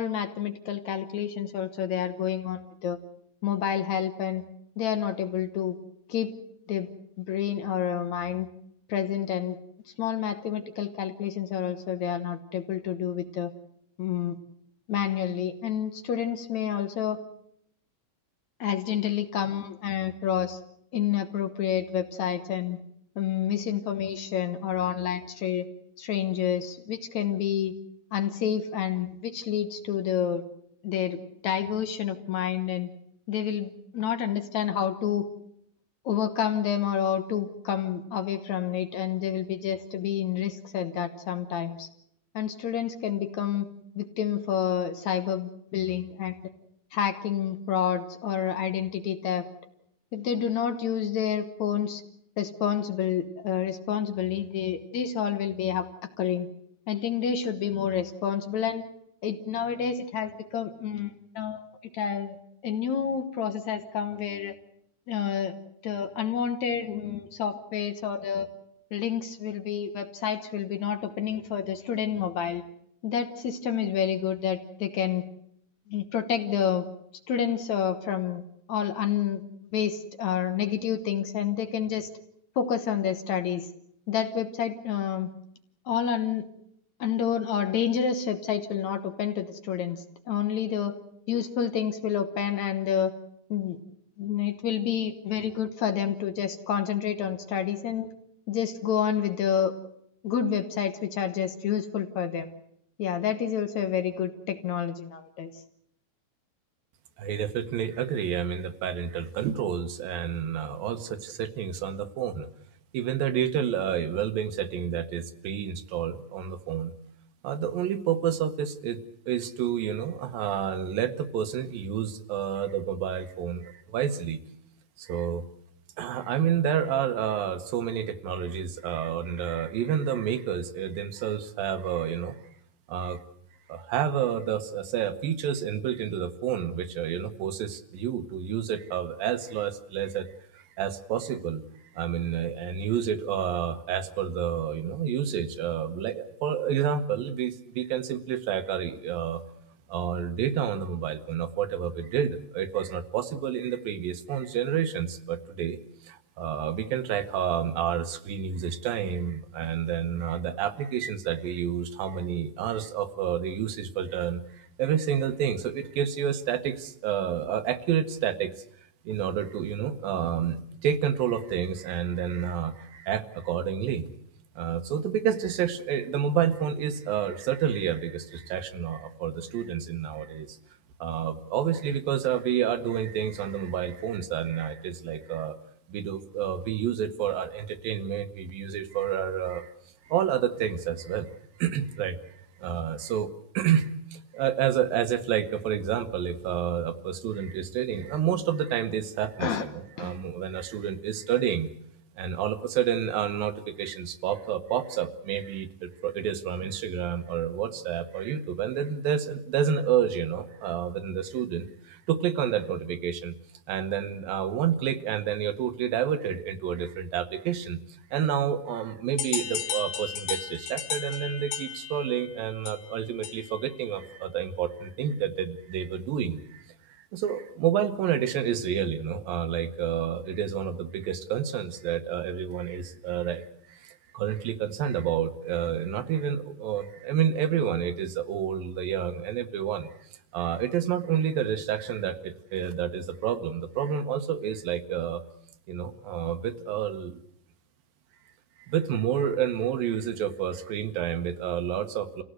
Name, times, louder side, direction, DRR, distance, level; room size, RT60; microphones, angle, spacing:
voice 1, 0.0-3.0 3.4-4.4 4.8-5.8 6.1-6.4 6.7-6.9 7.2-8.5 8.9-9.6 10.0-13.5 14.0-14.4 14.9-17.2 18.6-20.6 20.9-22.8 23.2-25.7 26.0-27.7 28.1-30.4 30.8-32.9 33.3-35.3 36.1-41.9 42.3-43.7 44.0-46.4 46.9-49.4 50.1-52.0 52.4-55.9 56.2-56.5 56.9-58.8 59.2-62.4 62.6-64.5 65.1-65.5 65.8-68.5 68.9-72.6 73.0-75.2 75.9-76.9 77.3-78.4 78.7-79.4 79.7-82.1 82.6-83.6 84.1-85.3 85.9-86.5 87.0-91.0 91.3-93.1 93.5-93.8 94.2-98.1 98.5-99.7 100.2-102.5 103.0-105.5 199.4-199.6 200.0-200.1, left 9 dB, 65° left, 8 dB, 2.3 m, -29 dB
voice 2, 107.2-112.5 112.9-116.9 117.4-119.0 119.3-124.4 125.0-125.5 126.0-132.4 132.9-133.2 133.7-140.3 140.5-141.6 141.9-149.4 149.9-155.8 156.0-168.5 169.0-174.1 174.6-180.6 181.0-185.6 185.9-189.7 190.1-191.3 191.6-192.2 192.6-201.7 202.2-213.4 213.7-217.8 218.1-226.6 227.1-239.9 240.3-245.2 245.7-247.2 248.7-252.2, right 9 dB, 85° right, 9 dB, 2.9 m, -29 dB
sound 1, 219.2-223.7, left 9 dB, 80° left, 2.9 m, -34 dB
27.5 x 16.5 x 8.0 m, 0.72 s
omnidirectional pair, 4.0 m